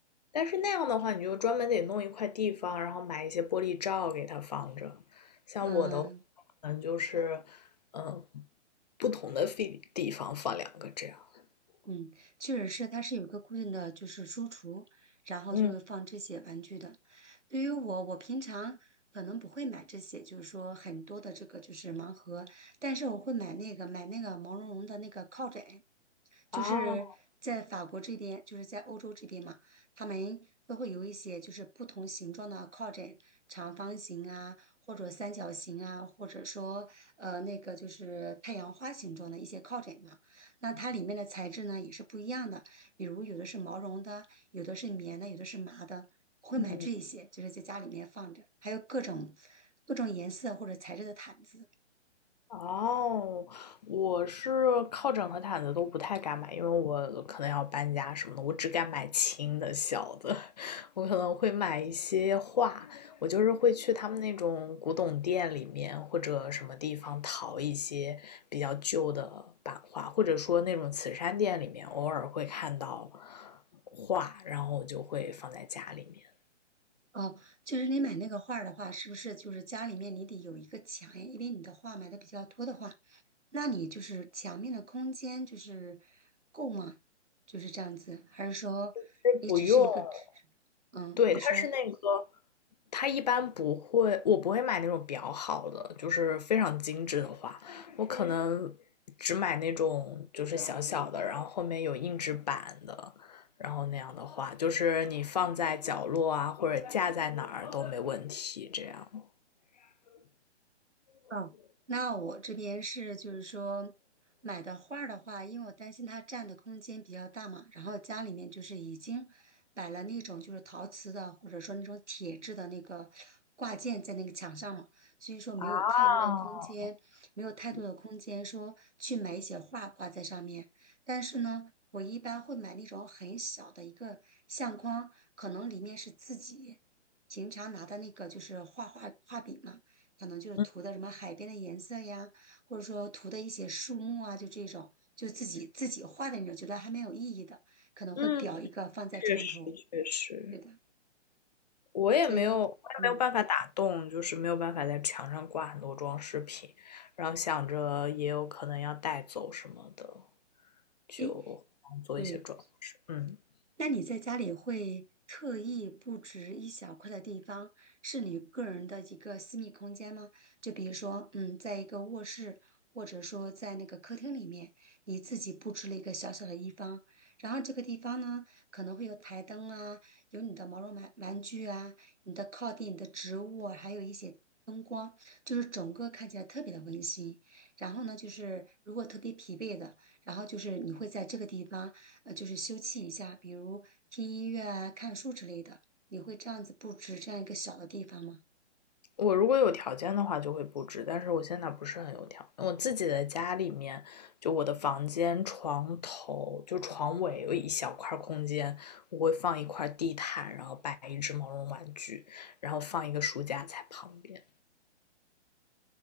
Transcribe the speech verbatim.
但是那样的话，你就专门得弄一块地方，然后买一些玻璃罩给它放着。像我的，嗯，嗯，就是，嗯，不同的地地方放两个这样。嗯，确实是，它是有一个固定的就是书橱，然后就嗯是放这些玩具的。对于我，我平常可能不会买这些，就是说很多的这个就是盲盒，但是我会买那个买那个毛茸茸的那个靠枕，就是哦，在法国这边，就是在欧洲这边嘛，他们都会有一些就是不同形状的靠枕，长方形啊，或者三角形啊，或者说呃那个就是太阳花形状的一些靠枕嘛。那它里面的材质呢也是不一样的，比如有的是毛绒的，有的是棉的，有的是麻的。会买这一嗯。些，就是在家里面放着，还有各种各种颜色或者材质的毯子。哦，我是靠枕和毯子都不太敢买，因为我可能要搬家什么的，我只敢买轻的小的。我可能会买一些画，我就是会去他们那种古董店里面或者什么地方淘一些比较旧的版画，或者说那种慈善店里面偶尔会看到画，然后我就会放在家里面。哦，就是你买那个画儿的话，是不是就是家里面你得有一个墙呀？因为你的画买的比较多的话，那你就是墙面的空间就是够吗？就是这样子，还是说是你只是一不用，个纸？嗯，对，它是你说。那个，它一般不会，我不会买那种裱好的，就是非常精致的画，我可能只买那种就是小小的，然后后面有硬纸板的，然后那样的话，就是你放在角落啊，或者架在哪儿都没问题，这样。嗯，那我这边是就是说买的画儿的话，因为我担心它占的空间比较大嘛，然后家里面就是已经摆了那种就是陶瓷的或者说那种铁质的那个挂件在那个墙上嘛，所以说没有太多的空啊，间，没有太多的空间说去买一些画挂在上面。但是呢，我一般会买那种很小的一个相框，可能里面是自己平常拿的那个就是画画画笔嘛。可能就是涂的什么海边的颜色呀，或者说涂的一些树木啊，就这种，就自己自己画的那种，觉得还蛮有意义的，可能会裱嗯，一个放在确实床头。确实。对的，我也没有，所以我也没有嗯办法打洞，就是没有办法在墙上挂很多装饰品，然后想着也有可能要带走什么的，诶就做一些对，装饰。嗯，那你在家里会特意布置一小块的地方，是你个人的一个私密空间吗？就比如说，嗯，在一个卧室，或者说在那个客厅里面，你自己布置了一个小小的一方，然后这个地方呢，可能会有台灯啊，有你的毛绒玩玩具啊，你的靠垫、你的植物啊，还有一些灯光，就是整个看起来特别的温馨。然后呢，就是如果特别疲惫的。然后就是你会在这个地方，呃，就是休憩一下，比如听音乐啊、看书之类的，你会这样子布置这样一个小的地方吗？我如果有条件的话就会布置，但是我现在不是很有条我自己的家里面，就我的房间床头就床尾有一小块空间，我会放一块地毯，然后摆一只毛绒玩具，然后放一个书架在旁边。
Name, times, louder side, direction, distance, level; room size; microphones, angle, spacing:
voice 1, 0.3-6.1 6.6-7.6 7.9-8.4 9.0-11.3 15.5-15.7 26.5-27.0 46.7-46.9 52.5-73.6 73.9-76.2 89.2-90.2 91.2-92.2 92.9-98.8 99.2-109.3 110.1-110.2 125.6-126.7 127.7-127.8 140.6-140.7 148.2-148.5 149.2-150.6 151.9-160.2 161.1-161.6 161.8-162.6 162.8-163.4 199.2-214.4, left 8 dB, 35° left, 0.8 m, -32 dB
voice 2, 5.6-6.2 11.9-18.8 19.1-25.8 26.3-27.1 27.4-46.1 46.4-51.7 77.1-83.2 83.5-86.3 86.5-87.0 87.5-88.9 89.4-89.9 90.9-91.7 111.3-111.5 111.9-113.9 114.4-136.8 137.3-139.8 140.2-144.9 145.2-149.7 150.5-150.8 152.3-152.6 153.0-153.2 161.2-161.5 162.2-162.4 163.8-172.6 172.9-184.4 184.7-195.8 196.1-198.4, right 3 dB, 80° right, 2.1 m, -40 dB
6.9 x 6.8 x 3.6 m
figure-of-eight pair, 135°, 36 cm